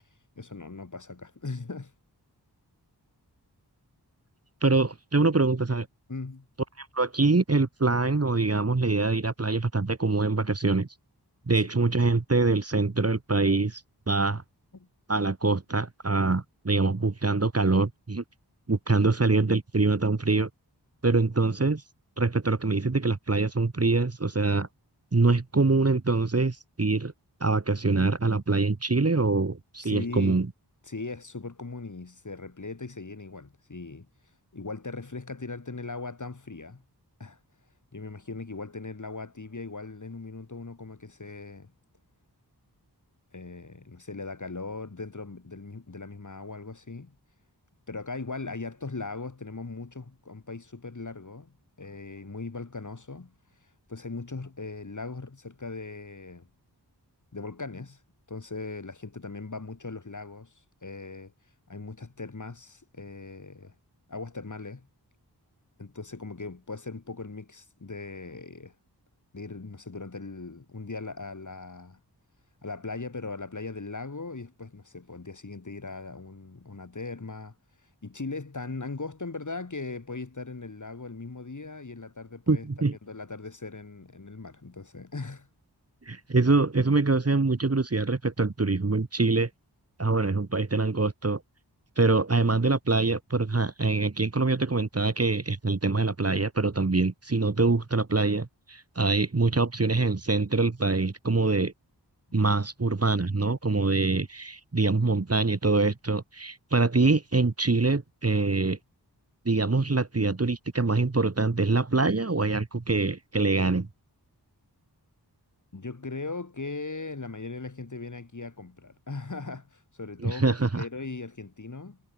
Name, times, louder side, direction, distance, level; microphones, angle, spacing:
voice 1, 0.4-1.9 6.1-6.5 11.6-11.7 14.7-14.9 29.8-30.4 30.9-34.1 34.5-36.8 37.2-37.4 37.9-41.7 43.3-47.2 47.9-53.3 53.9-56.5 57.3-58.0 58.3-60.5 60.8-61.3 61.7-63.7 64.1-64.9 65.8-68.7 69.3-72.0 72.6-77.6 78.0-82.6 83.0-85.5 115.7-120.5 120.7-122.0, left 3 dB, 45° left, 2.4 m, -39 dB
voice 2, 4.6-5.9 6.8-10.9 11.5-13.8 14.1-14.4 15.1-18.2 18.7-20.5 21.0-21.8 22.2-24.7 25.1-27.1 27.4-30.5 82.5-82.9 86.1-89.5 90.0-91.4 92.0-101.7 102.3-108.8 109.4-113.9 120.2-120.8, right 3 dB, 35° right, 1.6 m, -24 dB
wide cardioid pair, 60°, 40 cm